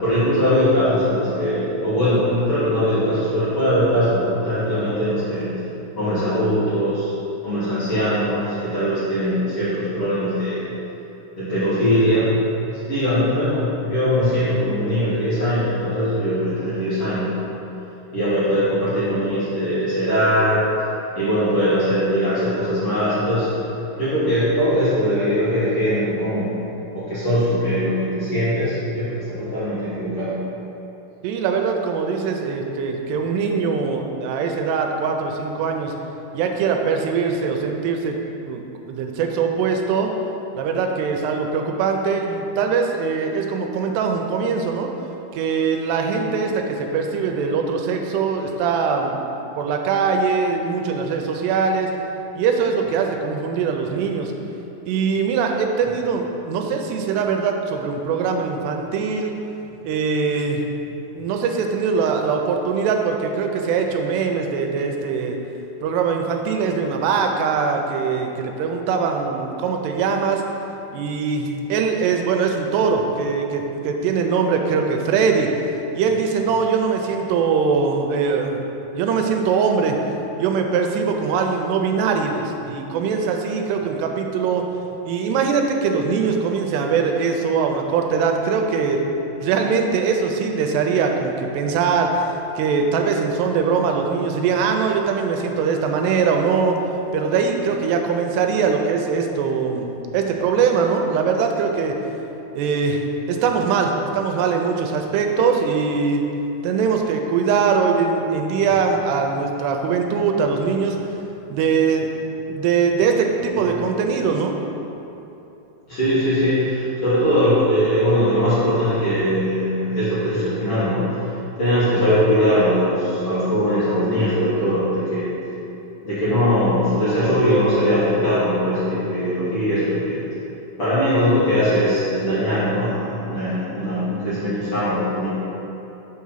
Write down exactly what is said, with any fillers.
Porque justamente a veces, este, o bueno, creo que no ha habido casos, pero puede haber casos, ¿no? Tranquilamente, este, hombres adultos, hombres ancianos, que tal vez tienen ciertos problemas de, de pedofilia, que digan, bueno, yo me siento como un niño de diez años, entonces yo voy a tener diez años, ¿no? Y ya voy a poder compartir con niños de, de esa edad, y bueno, pueden hacer, llegar a hacer cosas malas. Entonces, yo creo que todo esto de la ideología de género, cómo, o que sos lo que, lo que te sientes, yo creo que está totalmente equivocado. Sí, la verdad, como dices, este, que un niño a esa edad, cuatro o cinco años, ya quiera percibirse o sentirse uh, del sexo opuesto, la verdad que es algo preocupante y tal vez eh, es como comentábamos en un comienzo, ¿no? Que la gente esta que se percibe del otro sexo está por la calle, mucho en las redes sociales, y eso es lo que hace confundir a los niños. Y mira, he tenido, no sé si será verdad sobre un programa infantil, eh, no sé si has tenido la, la oportunidad, porque creo que se ha hecho memes de, de este programa infantil, es de una vaca que, que le preguntaban cómo te llamas, y él es, bueno, es un toro que, que, que tiene nombre, creo que Freddy, y él dice, no, yo no me siento, eh, yo no me siento hombre, yo me percibo como alguien no binario, y comienza así, creo que un capítulo, y imagínate que los niños comiencen a ver eso a una corta edad, creo que realmente eso sí les haría como que pensar que tal vez en son de broma los niños dirían, ah, no, yo también me siento de esta manera o no, pero de ahí creo que ya comenzaría lo que es esto, este problema, ¿no? La verdad creo que eh, estamos mal, estamos mal en muchos aspectos y tenemos que cuidar hoy en día a nuestra juventud, a los niños, de, de, de este tipo de contenido, ¿no? Sí, sí, sí. Sobre todo, eh, bueno, lo más importante que es lo que dices al final, ¿no? Tenemos que saber cuidar a los, a los jóvenes, a los niños sobre todo, de que, de que no, su desarrollo no se vea afectado por este tipo de ideologías, porque para mí lo único que hace es, es dañar, ¿no? a una- una- un crecimiento sano de un niño.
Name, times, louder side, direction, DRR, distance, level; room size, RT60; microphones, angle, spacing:
voice 1, 0.0-5.6 6.0-7.1 7.4-10.7 11.4-12.3 12.6-17.5 18.1-20.7 21.1-23.5 24.0-26.6 26.9-30.4 113.7-113.8 115.9-125.3 126.0-130.2 130.8-135.3, equal, 60° left, -13 dB, 1.5 m, -21 dB
voice 2, 31.2-35.9 36.3-38.2 38.5-38.6 38.9-40.1 40.5-44.9 45.3-49.2 49.6-51.9 52.4-54.3 54.9-59.3 59.8-60.6 61.2-65.4 65.8-70.4 70.9-75.5 75.9-78.6 78.9-80.0 80.4-84.7 85.1-89.1 89.4-96.8 97.1-101.9 102.6-106.2 106.6-111.0 111.5-112.1 112.5-114.6, right 5 dB, 80° right, 3 dB, 2.6 m, -22 dB
6.0 x 4.8 x 5.6 m, 3.0 s
omnidirectional pair, 4.9 m